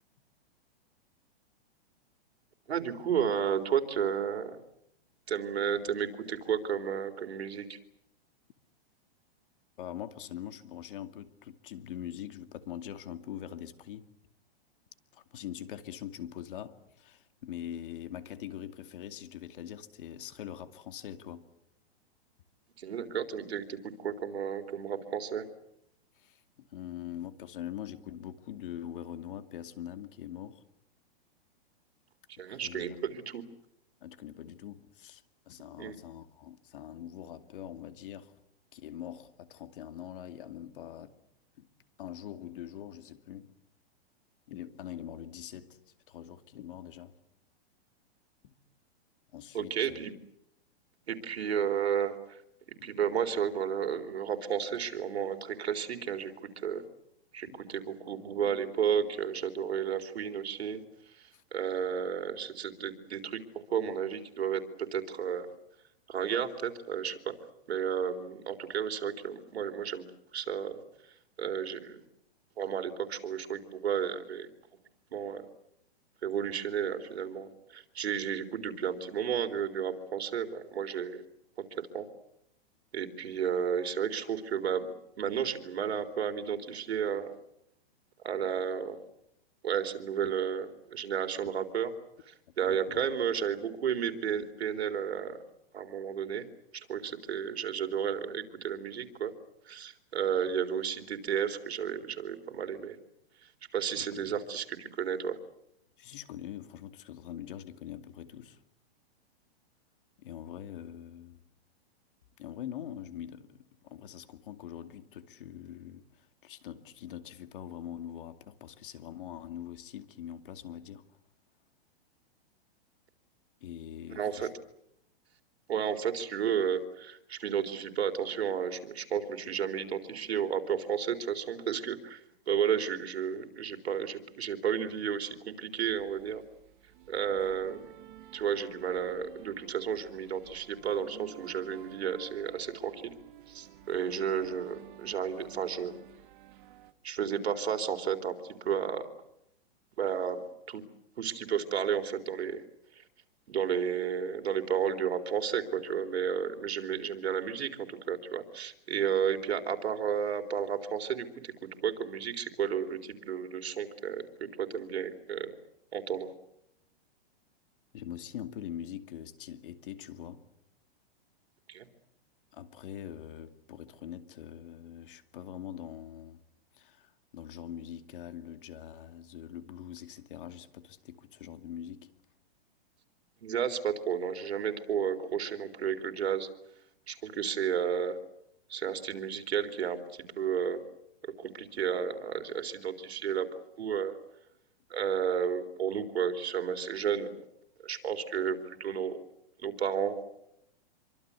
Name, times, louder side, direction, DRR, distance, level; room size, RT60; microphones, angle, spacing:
voice 1, 2.7-4.6 5.3-7.8 22.8-25.5 32.4-33.4 35.8-36.0 49.5-50.1 51.1-52.4 52.8-56.8 57.3-63.4 63.7-65.5 66.1-67.3 67.7-70.0 70.3-70.8 71.4-72.0 72.6-74.5 75.1-75.5 76.2-81.2 81.6-82.1 82.9-84.9 85.2-87.3 88.2-89.0 89.6-91.9 92.3-95.4 95.7-96.4 96.7-99.3 99.7-103.0 103.4-105.4 124.1-124.5 125.7-136.4 137.1-137.9 138.3-143.2 143.5-146.0 147.0-149.1 150.0-150.8 151.2-152.6 152.9-153.0 153.5-165.6 165.9-166.3 171.7-171.9 183.4-186.5 187.1-188.2 188.7-190.8 191.2-193.5 193.8-194.2 194.9-197.4 197.8-199.2 199.6-200.2, right 8 dB, 85° right, 6 dB, 3.9 m, -32 dB
voice 2, 9.8-14.1 15.1-21.4 26.1-30.6 32.5-33.0 34.0-38.3 38.7-41.1 41.6-41.7 42.0-43.5 44.5-45.8 46.1-47.1 48.4-48.5 49.3-50.0 52.8-52.9 57.5-57.6 61.3-61.4 90.2-90.3 92.7-93.0 104.0-104.4 106.0-108.6 110.2-111.4 112.4-121.1 123.6-124.5 167.9-170.4 172.5-176.4 176.7-182.1, left 10 dB, 55° left, 10 dB, 2.5 m, -43 dB
sound 1, 135.9-146.9, right 14 dB, 50° right, 2.3 m, -52 dB
26.5 x 24.5 x 8.3 m, 0.79 s
hypercardioid pair, 155°, 31 cm